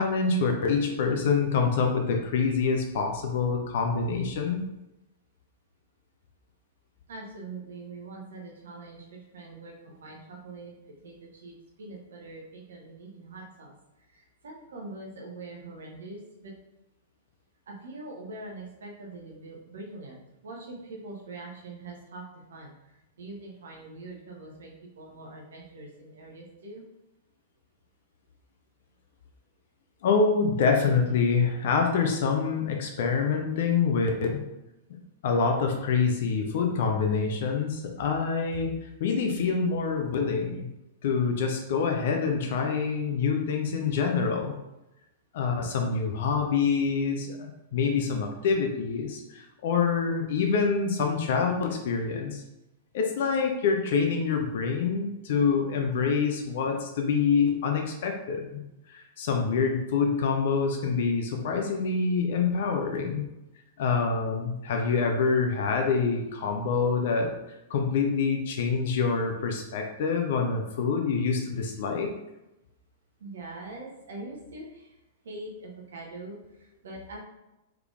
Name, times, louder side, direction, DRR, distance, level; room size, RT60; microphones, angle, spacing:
voice 1, 0.0-4.7 30.0-34.4 35.2-40.7 41.0-44.5 45.3-52.4 52.9-58.6 58.9-63.2 63.8-72.1, left 5 dB, 55° left, 3 dB, 0.4 m, -26 dB
voice 2, 7.1-10.7 11.0-13.7 14.1-16.5 17.7-26.8 73.2-75.0 75.2-77.2, right 2 dB, 65° right, -1 dB, 0.8 m, -43 dB
3.6 x 3.3 x 2.4 m, 0.94 s
figure-of-eight pair, 100°, 0 cm